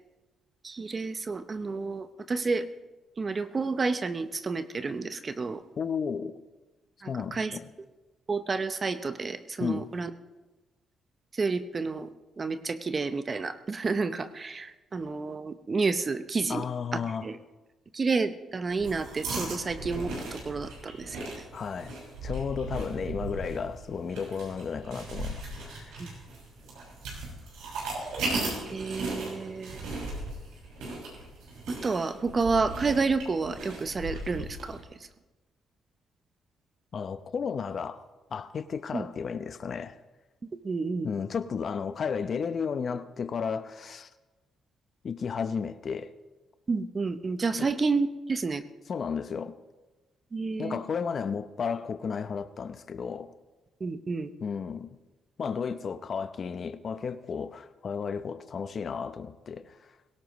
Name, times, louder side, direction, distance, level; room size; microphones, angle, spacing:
voice 1, 0.6-2.7 3.2-5.6 7.0-7.6 8.3-10.1 11.3-12.1 12.4-16.7 16.9-17.4 17.9-21.4 26.0-26.1 28.7-29.8 31.7-34.8 38.9-39.1 40.6-41.1 46.7-48.6 50.3-50.8 53.8-54.3, right 4 dB, 35° right, 0.7 m, -30 dB
voice 2, 5.8-6.3 7.1-7.7 9.6-9.9 16.5-17.3 21.5-22.0 22.2-26.0 36.9-38.0 38.3-40.0 41.0-44.1 45.0-46.1 47.6-47.7 48.9-49.6 50.6-53.3 54.4-54.9 55.4-59.8, left 6 dB, 50° left, 0.7 m, -33 dB
sound 1, 18.7-34.8, right 2 dB, 90° right, 6.2 m, -37 dB
17.5 x 17.0 x 3.1 m
cardioid pair, 90°, 0 cm